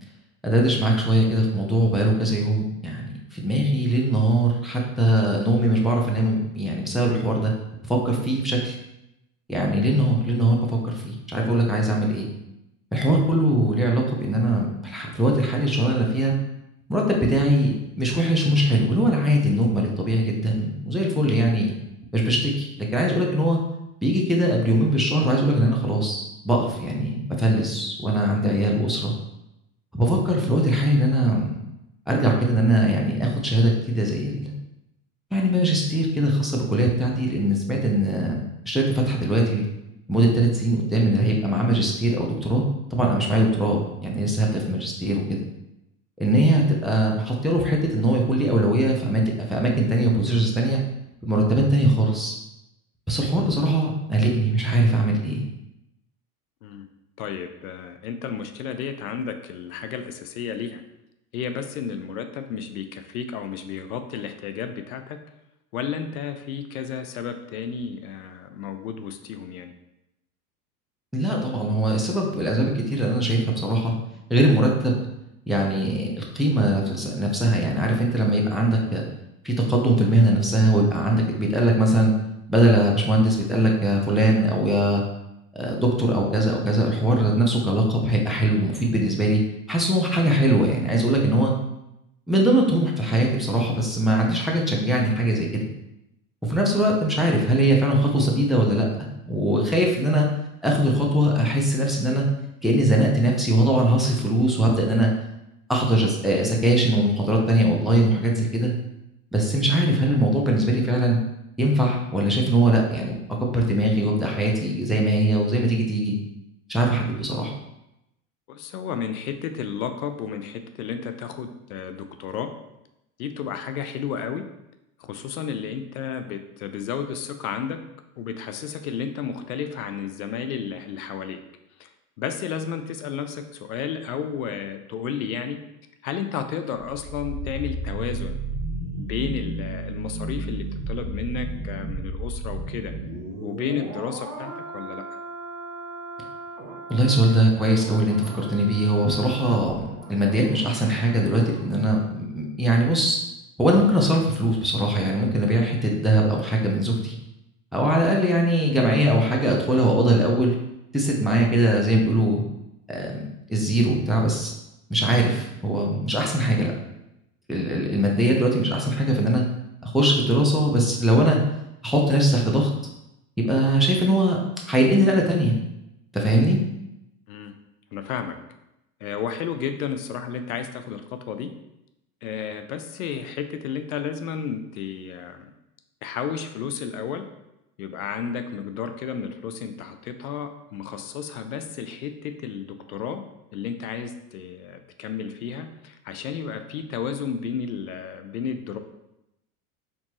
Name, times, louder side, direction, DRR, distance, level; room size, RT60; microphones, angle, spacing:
voice 1, 0.4-3.0 3.3-7.5 7.9-8.8 9.5-12.3 12.9-16.3 16.9-21.7 22.1-23.6 24.0-29.1 29.9-31.6 32.1-34.5 35.3-39.7 40.1-42.6 42.9-45.4 46.2-49.2 49.5-50.8 51.2-52.4 53.1-55.5 71.1-73.9 74.3-75.0 75.5-79.0 79.4-82.1 82.5-85.0 85.5-89.4 89.7-91.5 92.3-95.6 96.4-98.9 99.3-100.3 100.6-102.3 102.6-105.1 105.7-108.7 109.3-111.2 111.6-116.2 116.7-117.5 146.9-153.2 153.6-157.1 157.7-160.5 160.9-162.4 162.9-163.2 163.5-164.5 164.9-166.7 167.5-169.4 169.8-171.4 171.8-172.7 173.4-174.4 174.7-175.5 176.1-176.6, right 1 dB, ahead, -2 dB, 0.7 m, -21 dB
voice 2, 57.2-60.8 61.3-65.2 65.7-69.7 118.5-122.5 123.2-124.4 125.0-127.8 128.2-131.4 131.8-131.9 132.2-135.6 136.0-138.4 139.0-142.9 143.4-145.1 177.3-177.5 177.9-178.4 179.0-181.5 182.2-185.5 186.0-187.3 187.8-198.8, left 7 dB, 70° left, 9 dB, 0.6 m, -32 dB
sound 1, 136.7-151.7 152.0-152.1, right 2 dB, 55° right, 1.2 m, -34 dB
4.4 x 2.7 x 3.0 m, 0.87 s
hypercardioid pair, 90°, 44 cm